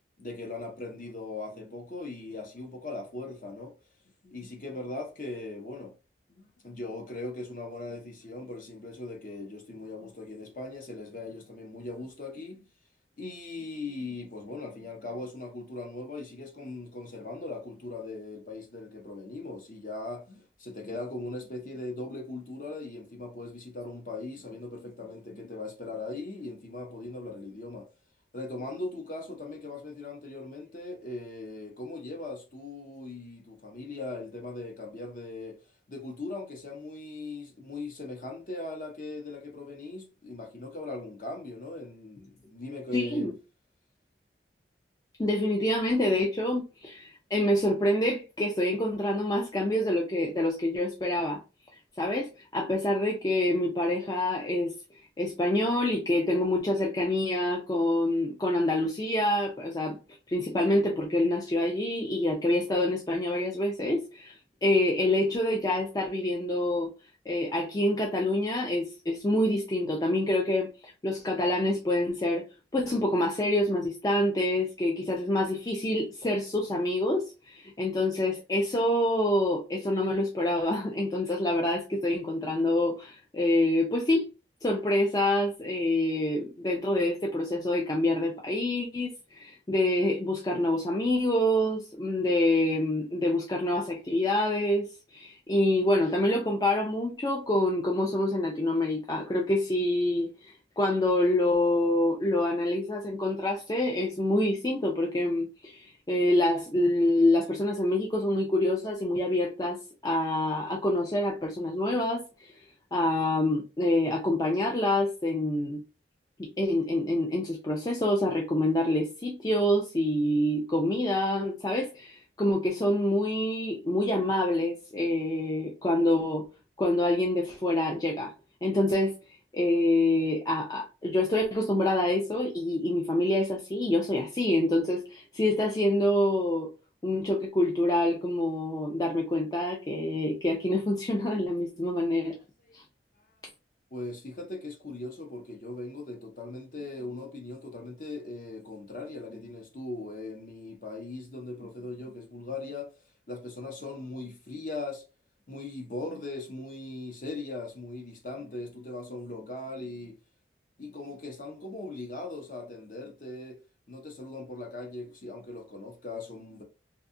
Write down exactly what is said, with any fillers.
de que lo han aprendido hace poco y así un poco a la fuerza, ¿no? Y sí que es verdad que, bueno, yo creo que es una buena decisión por el simple hecho de que yo estoy muy a gusto aquí en España, se les ve a ellos también muy a gusto aquí y pues bueno, al fin y al cabo es una cultura nueva y sigues con- conservando la cultura del país del que provenimos y ya se te queda como una especie de doble cultura y encima puedes visitar un país sabiendo perfectamente qué te va a esperar ahí y encima pudiendo hablar el idioma. Retomando tu caso también que me has mencionado anteriormente, eh, ¿cómo llevas tú y tu familia el tema de cambiar de, de cultura, aunque sea muy, muy semejante a la que, de la que provenís? Imagino que habrá algún cambio, ¿no? En, dime que... Sí, definitivamente. De hecho, eh, me sorprende que estoy encontrando más cambios de lo que, de los que yo esperaba, ¿sabes? A pesar de que mi pareja es español y que tengo mucha cercanía con, con Andalucía, o sea, principalmente porque él nació allí y ya que había estado en España varias veces, eh, el hecho de ya estar viviendo eh, aquí en Cataluña es, es muy distinto. También creo que los catalanes pueden ser pues un poco más serios, más distantes, que quizás es más difícil ser sus amigos. Entonces, eso, eso no me lo esperaba. Entonces, la verdad es que estoy encontrando, eh, pues sí, sorpresas eh, dentro de este proceso de cambiar de país, de buscar nuevos amigos, de, de buscar nuevas actividades. Y bueno, también lo comparo mucho con cómo somos en Latinoamérica. Creo que sí, cuando lo, lo analizas en contraste, es muy distinto porque eh, las, las personas en México son muy curiosas y muy abiertas a, a conocer a personas nuevas, a eh, acompañarlas en, en, en- en- en sus procesos, a recomendarles sitios y comida, ¿sabes? Como que son muy, muy amables eh, cuando, cuando alguien de fuera llega. Entonces, eh, a- a- yo estoy acostumbrada a eso y, y mi familia es así y yo soy así. Entonces, sí está siendo un choque cultural como darme cuenta que, que aquí no funciona de la misma manera. Pues fíjate que es curioso porque yo vengo de totalmente, una opinión totalmente eh, contraria a la que tienes tú. En mi país donde procedo yo, que es Bulgaria, las personas son muy frías, muy bordes, muy serias, muy distantes. Tú te vas a un local y y como que están como obligados a atenderte, no te saludan por la calle, si, aunque los conozcas, son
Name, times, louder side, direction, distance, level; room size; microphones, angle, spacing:
voice 1, 0.2-3.8 4.2-5.9 6.3-12.7 13.2-27.9 28.3-35.6 35.9-43.3 143.9-153.0 153.3-155.0 155.5-160.2 160.8-163.6 163.9-166.6, left 2 dB, 50° left, 0.7 m, -39 dB
voice 2, 42.9-43.3 45.2-51.4 52.0-54.7 55.2-60.0 60.3-64.4 64.6-66.9 67.3-72.5 72.7-84.3 84.6-112.5 112.9-115.8 116.4-126.4 126.8-128.3 128.6-129.1 129.5-136.7 137.0-142.3 142.7-142.8, left 1 dB, 20° left, 0.4 m, -26 dB
2.7 x 2.3 x 2.5 m
head